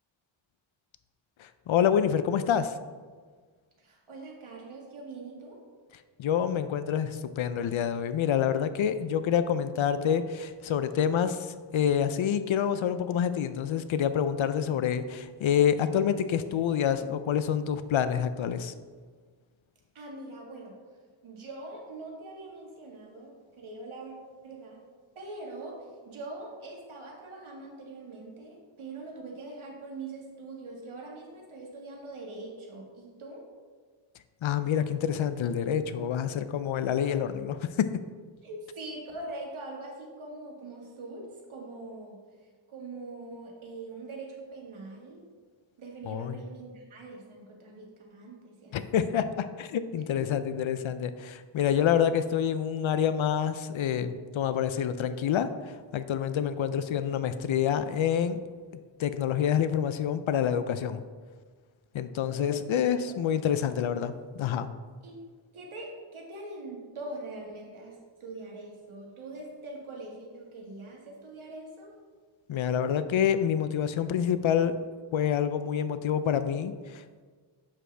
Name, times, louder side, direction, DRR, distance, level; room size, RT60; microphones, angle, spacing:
voice 1, 1.4-2.8 6.2-18.7 34.4-37.9 46.1-46.4 48.7-58.4 59.0-61.0 61.9-64.7 72.5-74.7 75.1-77.2, left 8 dB, 75° left, 12 dB, 0.6 m, -27 dB
voice 2, 3.8-5.6 19.9-20.8 21.2-24.1 24.4-24.8 25.2-33.4 38.4-45.3 45.8-48.8 50.0-50.4 62.4-62.6 62.8-63.2 65.0-65.2 65.5-71.9, right 2 dB, 80° right, -2 dB, 1.8 m, -43 dB
7.5 x 6.4 x 3.3 m, 1.5 s
wide cardioid pair, 90°, 48 cm